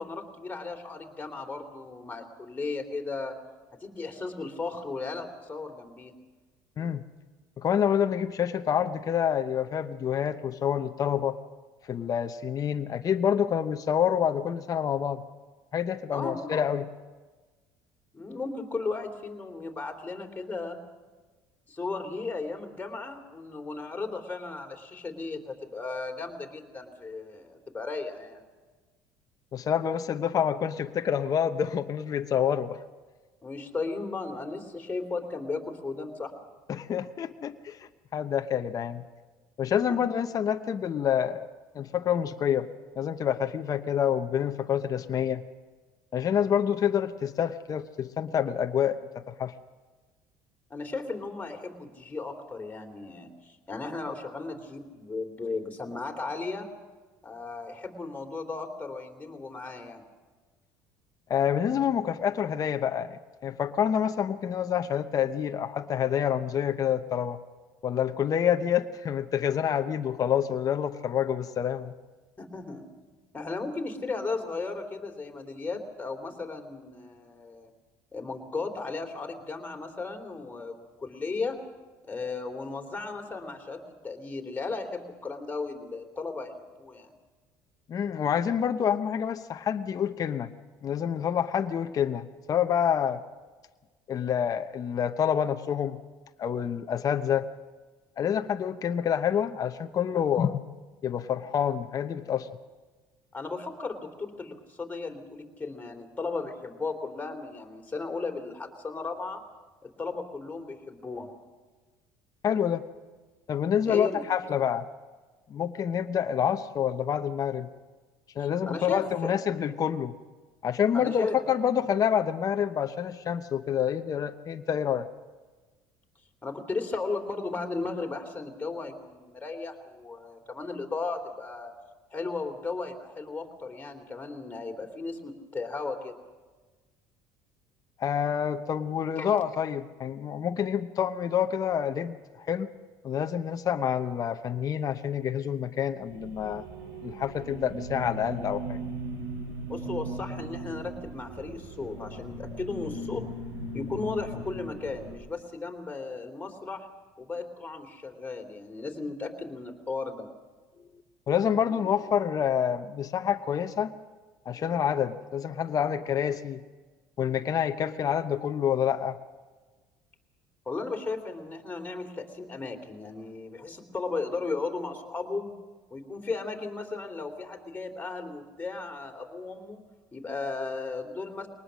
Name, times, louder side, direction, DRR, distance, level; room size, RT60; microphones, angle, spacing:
voice 1, 0.0-3.4 3.8-6.1 16.1-16.6 18.1-20.8 21.7-28.4 33.4-36.3 39.9-40.0 50.7-56.7 57.2-60.0 72.4-72.9 73.3-77.7 78.1-81.6 82.1-87.1 103.3-109.4 109.8-111.3 113.8-114.2 118.4-119.3 120.9-121.4 126.4-131.7 132.1-136.2 139.2-139.4 149.7-153.3 153.7-156.9 157.2-160.3 170.6-175.5 175.9-179.8 180.1-181.5, left 3 dB, 20° left, 2 dB, 3.1 m, -35 dB
voice 2, 6.8-7.1 7.6-11.4 11.9-15.2 15.7-16.9 29.5-32.8 36.7-39.0 39.6-41.5 41.7-42.7 43.0-45.4 46.1-49.5 61.3-67.4 67.8-71.9 87.9-90.5 90.8-93.2 94.1-96.0 96.4-97.5 98.2-100.6 101.0-102.5 112.4-112.8 113.5-114.9 115.5-117.7 118.4-120.2 120.6-125.1 138.0-142.7 143.0-146.6 147.0-148.8 161.3-163.9 164.5-166.6 167.2-169.2, left 8 dB, 40° left, 8 dB, 0.8 m, -27 dB
sound 1, 146.0-155.2, right 1 dB, 80° right, 6.6 m, -38 dB
21.5 x 19.0 x 6.4 m, 1.3 s
supercardioid pair, 80°, 9 cm